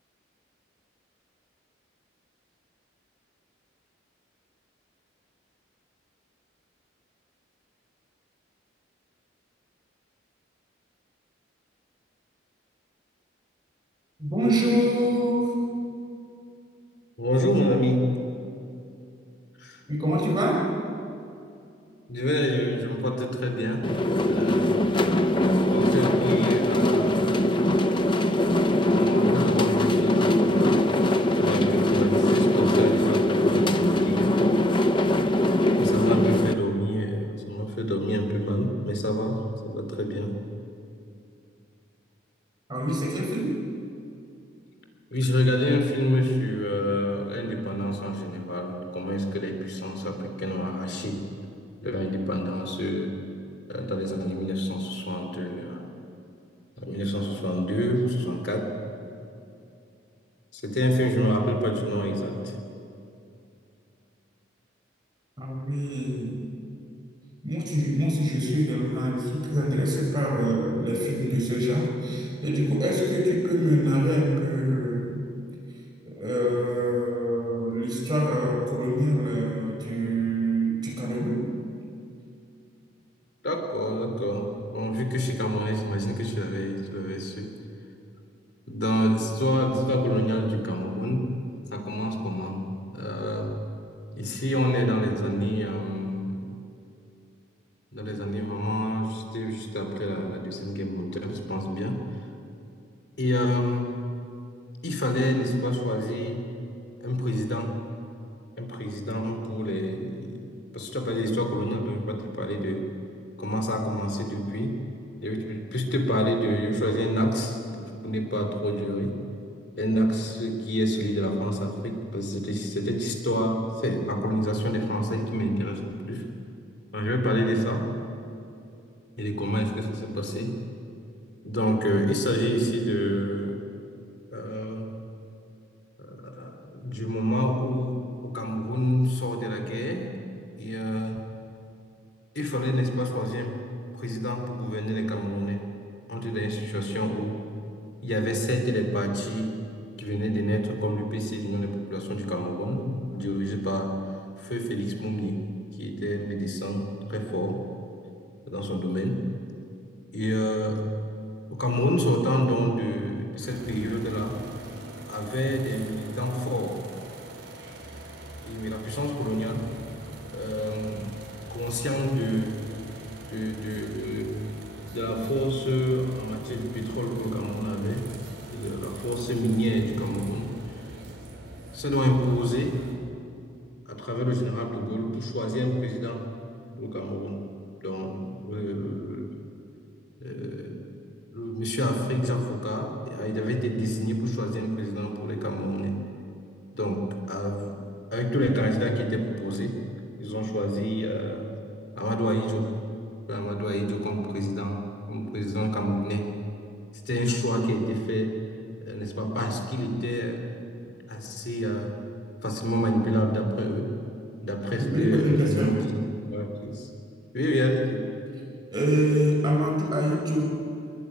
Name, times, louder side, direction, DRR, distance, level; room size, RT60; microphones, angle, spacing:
voice 1, 14.2-15.5 19.9-20.6 42.7-43.5 65.4-66.4 67.4-75.2 76.0-81.5 214.8-215.8 218.7-220.4, equal, 20° right, -1 dB, 6.2 m, -25 dB
voice 2, 17.2-18.1 19.6-19.8 22.1-24.7 25.5-27.5 28.9-30.8 31.3-34.4 35.8-40.3 45.1-51.2 51.8-53.1 53.7-55.9 56.8-58.7 60.5-62.6 83.4-87.5 88.7-91.3 91.7-93.6 94.1-96.3 97.9-102.0 103.2-104.0 104.8-106.5 107.0-107.7 108.6-112.9 113.4-114.8 115.2-119.2 119.7-126.2 126.9-127.9 129.2-130.6 131.4-133.6 134.3-134.9 136.0-140.2 140.6-141.2 142.4-143.6 143.9-145.7 146.1-147.4 148.0-149.6 150.0-154.0 154.4-155.4 155.8-157.6 158.5-159.2 160.1-160.8 161.5-164.4 165.1-166.8 168.4-169.7 170.3-171.2 171.5-172.5 173.2-174.3 174.9-178.1 178.5-180.8 181.7-182.8 183.9-186.2 186.8-187.4 187.8-189.4 190.2-190.9 191.3-196.0 196.7-197.8 198.1-199.8 200.2-201.6 202.0-202.7 203.3-206.3 207.1-208.3 208.8-210.4 211.1-212.0 212.4-213.9 214.4-215.9 216.3-216.9 217.3-218.1, equal, 60° left, 5 dB, 3.5 m, -28 dB
sound 1, 23.8-36.5, left 1 dB, 25° left, 1.0 m, -22 dB
sound 2, 163.4-182.9, right 1 dB, 75° right, 5.0 m, -43 dB
26.0 x 23.0 x 9.6 m, 2.6 s
head